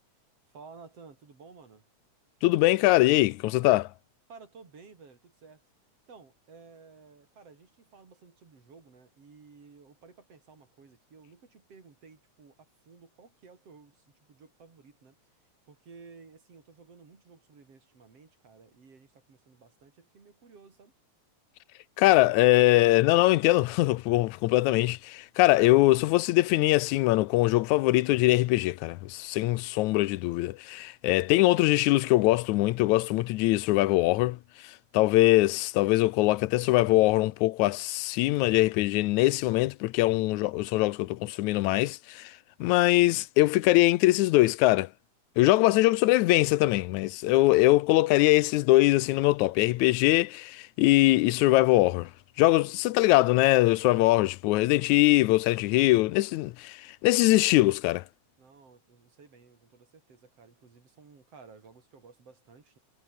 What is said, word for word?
Fala, Nathan, tudo bom, mano? Tudo bem, cara? E aí, como você tá? Cara, eu tô bem, velho, tudo certo. Então, é... cara, a gente tem falado bastante sobre o jogo, né? E eu parei pra pensar uma coisa aqui. Eu nunca te perguntei, tipo, a fundo qual que é o teu, assim, tipo, jogo favorito, né? Porque, assim, eu tô jogando muito jogo de sobrevivência ultimamente, cara, e a gente tá começando bastante. Eu fiquei meio curioso, sabe? Cara, é... não, não, eu entendo completamente. Cara, eu, se eu fosse definir assim, mano, como jogo favorito, eu diria R P G, cara, sem sombra de dúvida. É, tem outros estilos que eu gosto muito, eu gosto muito de Survival Horror. Talvez, talvez eu coloque até Survival Horror um pouco acima de R P G nesse momento, porque é um, jo- são jogos que eu tô consumindo mais. Mas eu ficaria entre esses dois, cara. Eu jogo bastante jogo de sobrevivência também, mas eu, eu colocaria esses dois assim no meu top: R P G e, e Survival Horror. Jogos, você tá ligado, né? Survival Horror, tipo Resident Evil, Silent Hill, nesse, nesses estilos, cara. Não, eu eu sei bem, com toda certeza, cara. Inclusive são, cara, jogos que eu gosto bastante.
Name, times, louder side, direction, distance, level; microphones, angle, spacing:
voice 1, 0.5-1.8 4.3-5.6 6.1-20.9 40.0-40.4 45.4-46.5 53.9-54.3 58.4-62.8, right 5 dB, 55° right, 4.8 m, -54 dB
voice 2, 2.4-3.9 22.0-34.4 34.9-42.3 42.6-44.9 45.4-52.1 52.4-58.0, left 18 dB, 85° left, 2.0 m, -22 dB
omnidirectional pair, 3.3 m